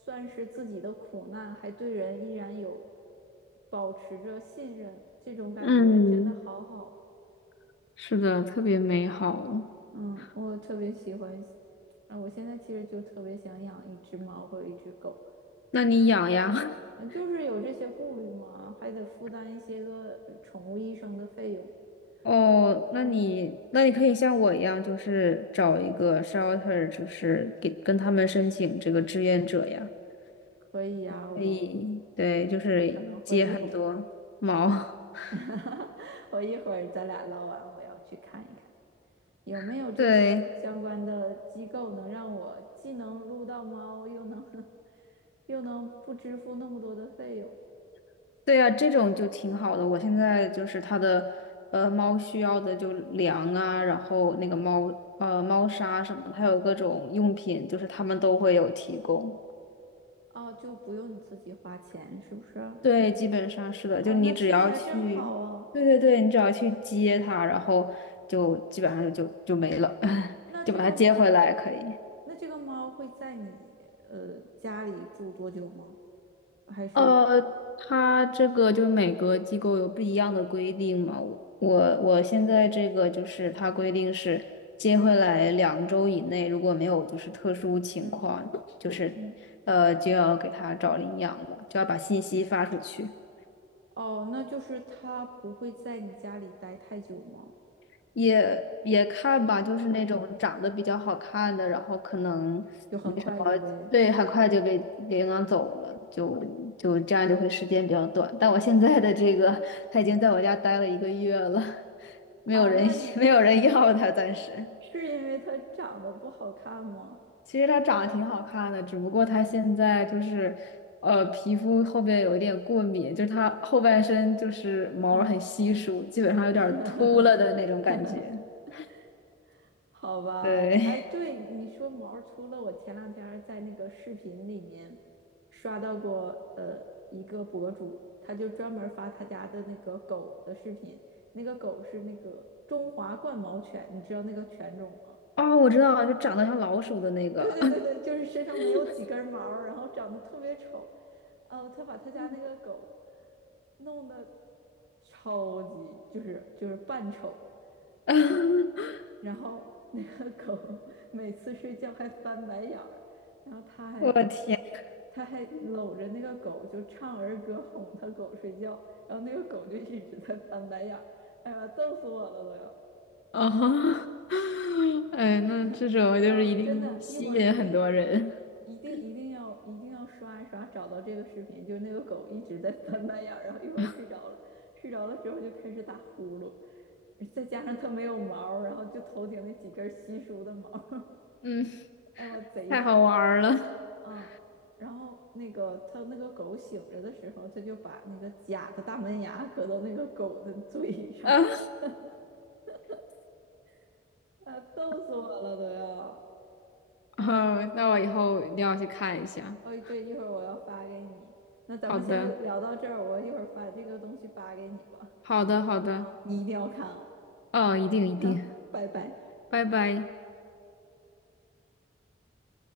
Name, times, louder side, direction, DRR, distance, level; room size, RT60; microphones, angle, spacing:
voice 1, 0.1-2.8 3.7-5.0 5.3-6.9 9.9-11.5 12.1-15.2 17.0-21.7 23.0-23.3 30.7-31.6 32.9-33.8 35.3-38.7 39.5-44.6 45.5-47.5 60.3-62.8 64.0-65.7 70.5-71.1 72.3-73.7 74.0-75.9 76.7-77.2 88.0-88.2 89.1-89.4 94.0-97.5 102.9-103.9 112.5-113.2 114.8-117.2 125.1-125.4 126.5-127.2 127.6-128.2 128.7-129.1 129.5-135.0 135.5-136.9 137.1-141.0 141.3-142.4 142.7-145.2 147.4-150.9 151.5-152.8 153.8-154.3 155.0-157.4 159.2-159.7 159.9-163.0 163.5-164.1 165.1-168.8 169.1-171.0 171.4-172.7 175.4-177.8 178.7-186.5 187.2-191.1 192.2-193.0 194.0-194.3 194.8-201.3 201.8-202.0 202.7-203.0 203.7-203.8 204.5-206.2 207.2-207.5 209.6-211.3 211.7-215.1 216.0-217.1 218.2-218.4 218.7-219.2, right 2 dB, 70° right, 5 dB, 1.0 m, -37 dB
voice 2, 5.6-6.4 8.0-9.7 15.7-16.8 22.2-29.9 31.4-34.0 34.4-35.3 39.6-39.7 40.0-40.4 48.5-51.3 51.7-59.4 62.8-65.3 65.7-70.3 70.7-72.0 76.9-77.5 77.8-84.5 84.8-89.2 89.7-93.1 98.2-102.7 103.1-103.2 103.4-103.6 103.9-112.2 112.5-114.7 117.5-120.7 121.0-128.4 128.7-128.9 130.4-131.0 145.4-147.7 148.5-148.8 152.2-152.3 158.1-159.0 164.0-164.8 173.3-176.9 177.2-178.3 178.9-179.0 183.8-183.9 191.4-191.8 192.2-192.3 192.7-193.7 194.2-194.3 201.2-201.6 207.2-209.6 211.9-212.3 215.2-216.1 217.5-218.4 219.5-220.1, left 4 dB, 80° left, 13 dB, 0.5 m, -25 dB
28.5 x 24.5 x 7.6 m, 2.8 s
head